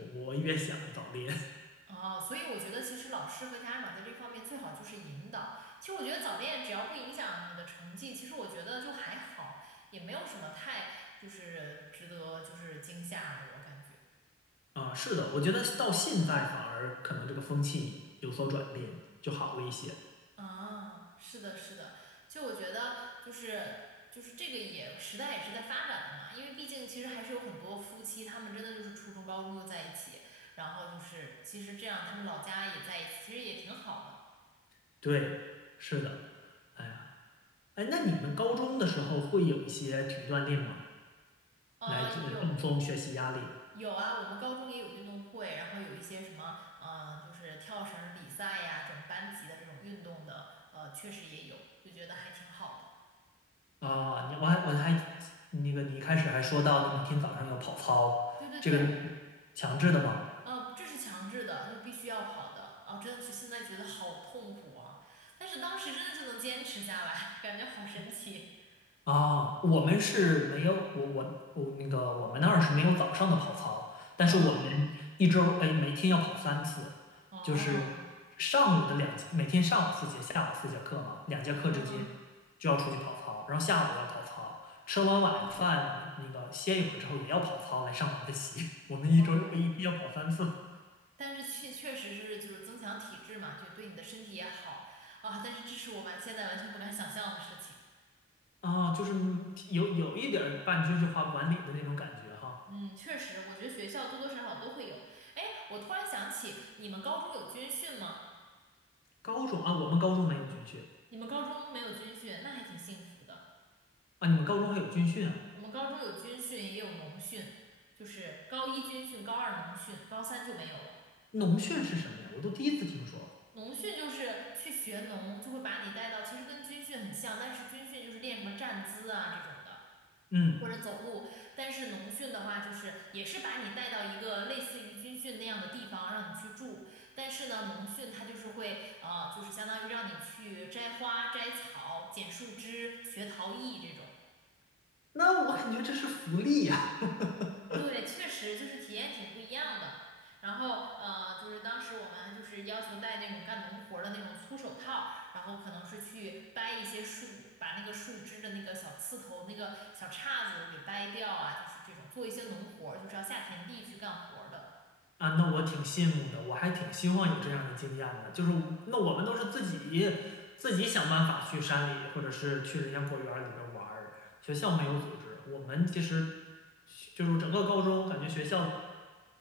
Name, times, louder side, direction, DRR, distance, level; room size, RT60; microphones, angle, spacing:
voice 1, 0.0-1.4 14.8-18.0 18.2-19.0 19.2-20.0 35.0-35.3 35.8-36.2 36.8-37.0 37.8-40.8 41.9-43.5 53.8-55.0 55.5-58.9 59.6-60.2 69.1-74.9 75.2-76.9 77.4-77.9 78.4-82.1 82.6-90.5 98.6-102.6 109.2-110.8 114.2-115.4 121.3-123.3 130.3-130.6 145.1-147.8 165.2-176.3 176.9-178.7, left 3 dB, 45° left, 3 dB, 0.3 m, -31 dB
voice 2, 1.9-14.0 20.4-23.8 24.1-34.2 41.8-42.5 43.7-52.9 58.4-58.9 60.4-68.8 74.2-74.6 77.3-78.1 81.5-82.2 89.2-89.5 91.2-97.8 102.7-108.2 111.1-113.4 115.6-117.5 118.0-121.0 123.5-129.8 130.6-144.2 147.8-164.7, right 3 dB, 40° right, 1 dB, 0.4 m, -41 dB
3.5 x 3.0 x 4.2 m, 1.3 s
head